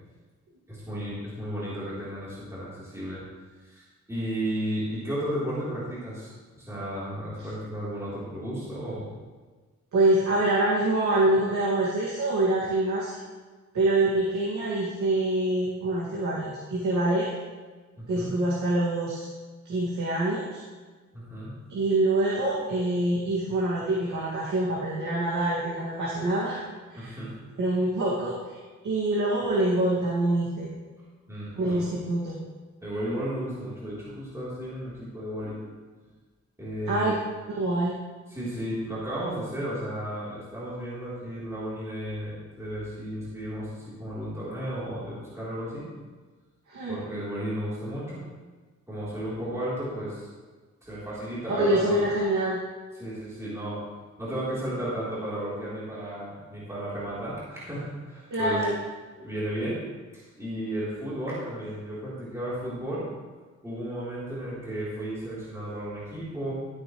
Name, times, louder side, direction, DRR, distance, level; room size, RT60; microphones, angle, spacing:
voice 1, 0.7-3.2 3.6-9.1 18.0-18.3 21.1-21.5 26.9-27.3 31.3-31.8 32.8-35.6 36.6-37.2 38.3-45.9 46.9-48.2 48.9-50.3 50.8-52.0 53.0-53.9 54.2-58.6 59.2-59.8 60.1-63.1 63.6-66.5, equal, 10° right, -10 dB, 3.6 m, -34 dB
voice 2, 9.9-13.2 13.7-17.3 18.1-19.3 19.6-20.6 21.7-26.6 26.9-27.2 27.6-30.7 31.5-32.4 36.9-37.2 37.5-38.0 46.7-47.0 51.5-52.6 58.3-58.7, right 2 dB, 80° right, -6 dB, 2.2 m, -25 dB
13.5 x 9.4 x 3.2 m, 1.3 s
wide cardioid pair, 165°, 29 cm